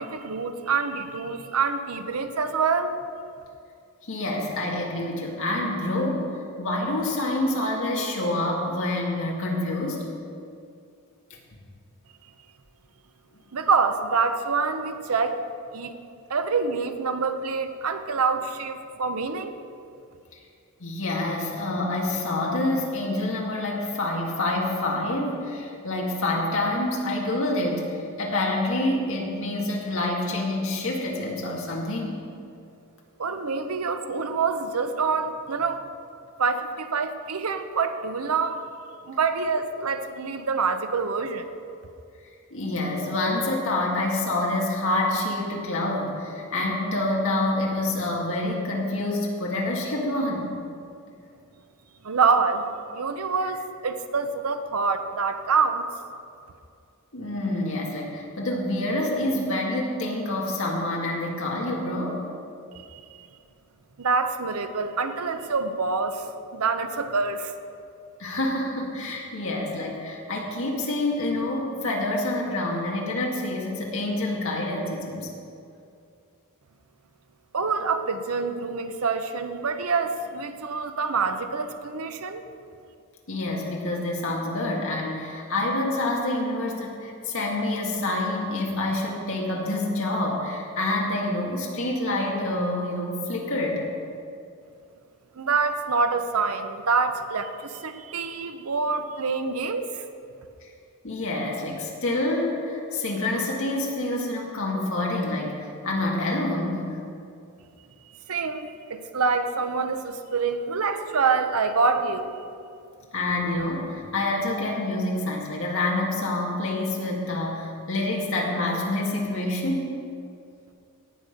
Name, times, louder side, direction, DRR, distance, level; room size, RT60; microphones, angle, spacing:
voice 1, 0.0-3.0 13.5-15.4 15.7-15.9 16.3-19.6 33.2-35.8 36.4-38.6 39.0-41.5 52.0-52.7 52.9-55.9 62.7-63.0 64.0-66.3 66.5-67.5 77.5-82.4 95.4-100.0 108.3-112.4, right 4 dB, 75° right, 8 dB, 0.8 m, -26 dB
voice 2, 4.0-6.3 6.6-10.0 13.3-13.4 20.8-32.2 42.5-50.6 51.1-51.2 57.1-62.3 68.2-75.3 83.3-93.9 101.0-106.9 113.1-119.9, left 2 dB, 65° left, -2 dB, 2.2 m, -27 dB
17.5 x 6.5 x 5.3 m, 2.5 s
head